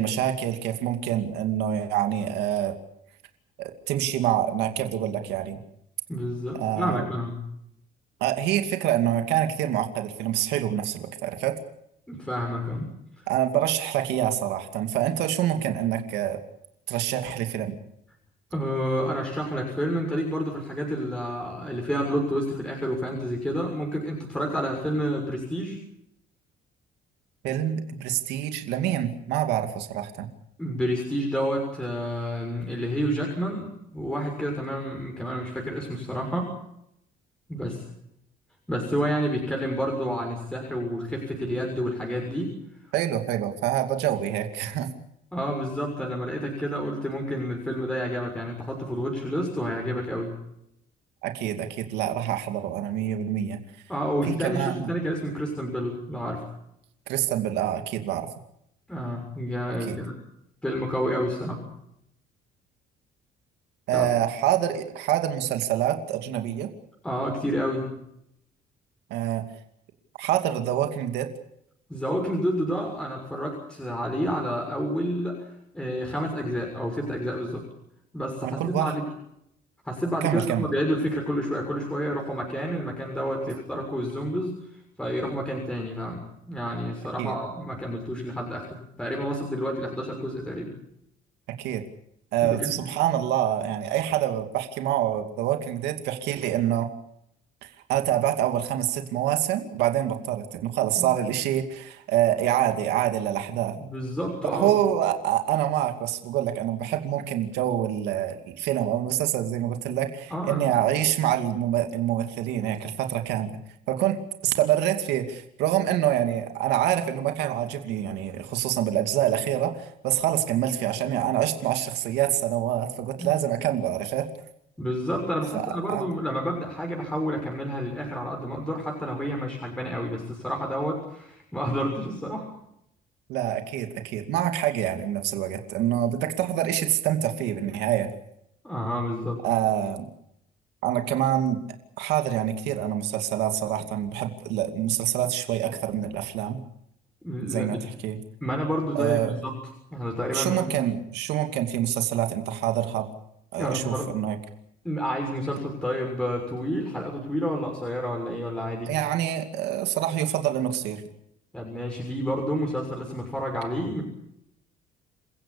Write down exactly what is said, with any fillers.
مشاكل، كيف ممكن انه يعني آه، تمشي مع مع- كيف بدي اقول لك يعني. بالظبط، فاهمك آه، فاهم. آه، هي الفكرة انه كان كثير معقد الفيلم بس حلو بنفس الوقت، عرفت؟ فاهمك آه. انا برشح لك اياه صراحة. فانت شو ممكن انك آه، ترشح لي فيلم؟ أه، ارشح لك فيلم. انت ليك برضو في الحاجات ال- اللي فيها بلوت تويست في الاخر وفانتزي كده. ممكن انت اتفرجت على فيلم برستيج؟ فيلم برستيج لمين؟ ما بعرفه صراحة. برستيج دوت آه، اللي هيو جاكمان وواحد كده تمام كمان مش فاكر اسمه الصراحة. بس بس هو يعني بيتكلم برضو عن السحر وخفة اليد والحاجات دي. حلو حلو، فهذا جوي هيك. اه بالظبط، أنا لما لقيتك كده قلت ممكن الفيلم ده يعجبك، يعني انت حطه في الواتش ليست وهيعجبك قوي. اكيد اكيد، لا راح احضره انا مية بالمية. اه، في والتاني الشخص التاني كمان كان اسمه كريستن بيل لو عارفه. كريستن بيل، اه اكيد بعرفه. اه جا... اكيد. جا... فيلم قوي قوي الصراحة. طب آه حاضر حاضر مسلسلات اجنبية. اه كتير قوي. آه حاضر ذا ووكينج ديد. ذا ووكينج ديد ده انا اتفرجت عليه على اول آه، خمس اجزاء او ست اجزاء بالظبط. بس انا كل حسيت بعد ك... واحد. حسيت بعد كده كمل ان هم كمل. بيعيدوا الفكره كل شويه كل شويه يروحوا مكان المكان دوت يخترقوا الزومبيز، فيروحوا مكان تاني، فاهم يعني. اكيد الصراحه ما كملتوش لحد اخره، تقريبا وصل دلوقتي ل حداشر جزء تقريبا. اكيد. آه بجد. سبحان الله، يعني اي حدا بحكي معه ذا ووكينج ديد بيحكي لي انه انا تابعت اول خمس ست مواسم وبعدين بطلت، انه خلص صار الاشي آه اعادة اعادة للاحداث. بالظبط اه. هو انا معك، بس بقول لك انا بحب ممكن جو ال- الفيلم او المسلسل زي ما قلت لك، اه اني اعيش مع المم- الممثلين هيك الفتره كامله. فكنت استمريت فيه رغم انه يعني انا عارف انه ما كان عاجبني يعني خصوصا بالاجزاء الاخيره، بس خلص كملت فيه عشان يعني انا عشت مع الشخصيات سنوات فقلت لازم اكمله، عرفت؟ بالظبط، انا ف بحس انا برضو لما ببدا حاجه بحاول اكملها للاخر على قد ما اقدر حتى لو هي مش عجباني قوي، بس الصراحه دوت ما قدرتش الصراحه. لا اكيد اكيد معك حق، يعني بنفس الوقت انه بدك تحضر اشي تستمتع فيه بالنهايه. اه بالظبط. آه، أنا كمان حاضر يعني كثير. أنا مسلسلات صراحة بحب المسلسلات شوي أكثر من الأفلام زي لا ما بس- تحكي. ما انا برضو زيك أه بالظبط، انا شو تقريبا. ممكن شو ممكن في مسلسلات أنت حاضرها؟ آه، انا أشوف اتفرج. إنه هيك عايز مسلسل طيب طويل، حلقاته طويله ولا قصيره ولا ايه ولا عادي؟ يعني أه صراحة يفضل إنه قصير. طب ماشي، في برضو مسلسل لسه متفرج عليه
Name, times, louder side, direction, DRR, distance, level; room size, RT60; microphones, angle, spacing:
voice 1, 0.0-2.7 3.6-5.6 6.5-7.1 8.2-11.6 13.3-16.4 16.9-17.7 27.4-30.3 42.9-44.9 51.2-53.6 54.3-54.9 57.1-58.3 59.9-60.0 63.9-66.7 69.1-69.4 70.2-71.3 78.4-78.9 80.2-80.7 87.2-87.3 91.6-91.8 92.3-96.9 97.6-103.7 104.5-113.5 113.9-124.3 125.5-125.6 125.9-126.1 133.3-138.1 139.4-140.1 140.8-141.6 142.0-146.6 147.4-148.2 148.9-149.3 150.3-153.1 153.5-154.4 158.9-161.0, right 11 dB, 85° right, 6 dB, 2.5 m, -26 dB
voice 2, 6.1-7.4 12.1-12.9 18.5-25.8 30.6-36.5 37.5-37.8 38.7-42.5 45.3-50.3 53.9-56.4 58.9-60.2 60.6-61.6 63.9-64.1 67.0-67.9 71.9-75.4 75.7-77.6 78.1-79.0 79.8-84.5 85.0-90.7 92.4-92.9 101.0-101.1 103.7-104.7 110.3-110.7 123.2-123.3 124.8-132.5 138.6-139.5 147.2-147.8 148.4-149.6 149.9-150.7 153.6-154.1 154.8-158.9 161.5-164.0, equal, 5° left, 0 dB, 6.7 m, -29 dB
29.0 x 16.0 x 8.6 m, 0.77 s
cardioid pair, 110°, 17 cm